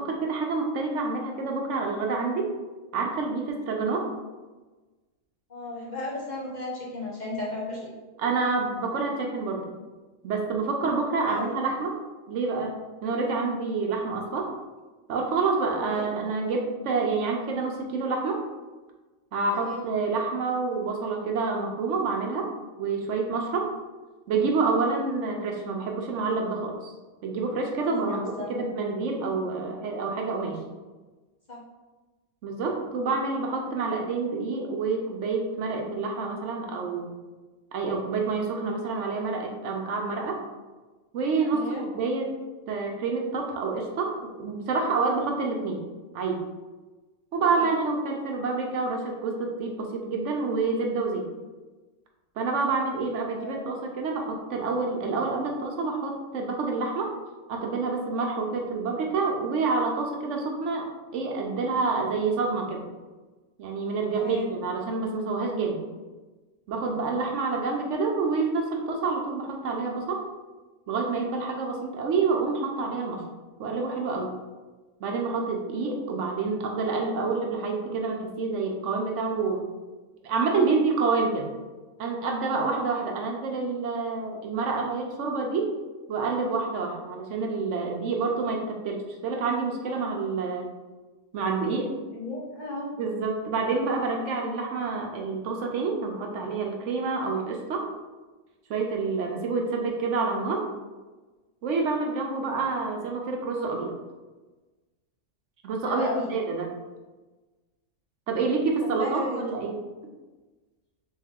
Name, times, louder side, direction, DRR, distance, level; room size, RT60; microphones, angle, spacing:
voice 1, 0.0-2.5 2.9-4.1 8.2-9.7 10.2-12.0 12.3-14.5 15.1-18.4 19.3-22.5 22.8-23.7 24.3-26.7 27.2-30.6 32.4-37.1 37.7-40.4 41.1-42.3 42.7-45.8 46.1-46.4 47.3-51.2 52.4-57.1 57.5-60.9 61.1-62.9 63.6-65.8 66.7-70.2 70.9-73.2 73.6-74.3 75.0-79.7 80.2-81.5 82.0-85.7 86.1-89.0 89.2-90.7 91.3-91.9 93.0-97.9 98.7-100.6 101.6-103.9 105.6-106.7 108.3-109.7, right 4 dB, 70° right, 1 dB, 0.9 m, -28 dB
voice 2, 5.5-7.9 11.3-11.5 15.8-16.0 19.5-19.8 27.8-28.7 31.5-31.6 41.4-41.8 47.6-47.7 53.4-53.6 64.1-64.5 82.9-83.0 92.0-92.9 105.8-106.3 108.8-109.4, left 2 dB, 40° left, -6 dB, 1.0 m, -35 dB
3.5 x 3.3 x 3.6 m, 1.2 s
omnidirectional pair, 1.4 m